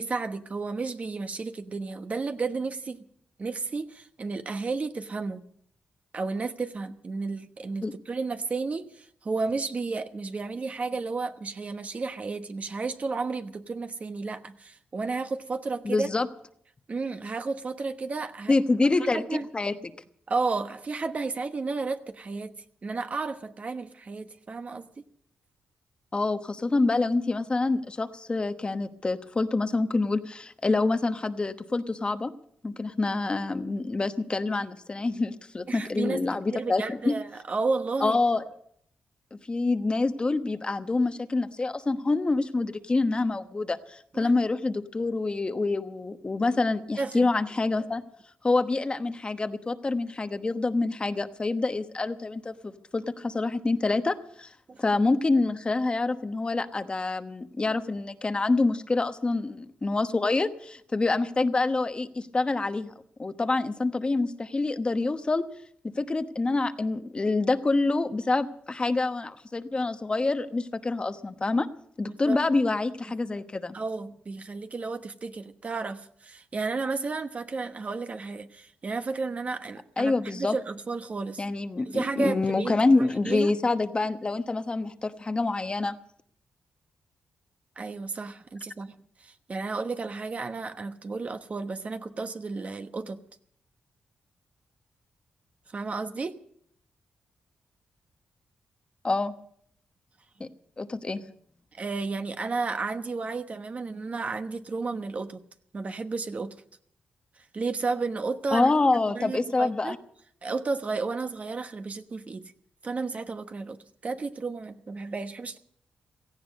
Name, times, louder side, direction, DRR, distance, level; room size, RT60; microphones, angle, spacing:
voice 1, 0.0-3.0 3.4-5.4 6.1-16.1 16.9-18.5 19.1-19.4 20.3-22.5 22.8-25.1 35.7-38.2 44.1-44.3 47.0-47.3 54.7-54.8 72.2-72.4 73.7-81.4 81.9-83.5 87.8-88.9 89.2-93.2 95.7-96.4 101.7-105.4 105.7-106.5 107.5-108.7 109.1-109.9 110.4-112.5 112.8-115.6, right 4 dB, 45° right, 8 dB, 1.1 m, -32 dB
voice 2, 15.8-16.3 18.5-19.2 19.5-19.7 26.1-32.3 32.6-37.1 38.0-38.4 39.5-48.0 48.4-54.5 54.8-62.9 63.2-65.4 66.0-71.7 72.0-73.8 80.0-80.6 81.4-86.0 99.0-99.3 100.4-100.5 100.8-101.2 108.5-110.0, left 3 dB, 30° left, 9 dB, 1.0 m, -26 dB
17.5 x 14.5 x 5.3 m, 0.65 s
cardioid pair, 70°, 3 cm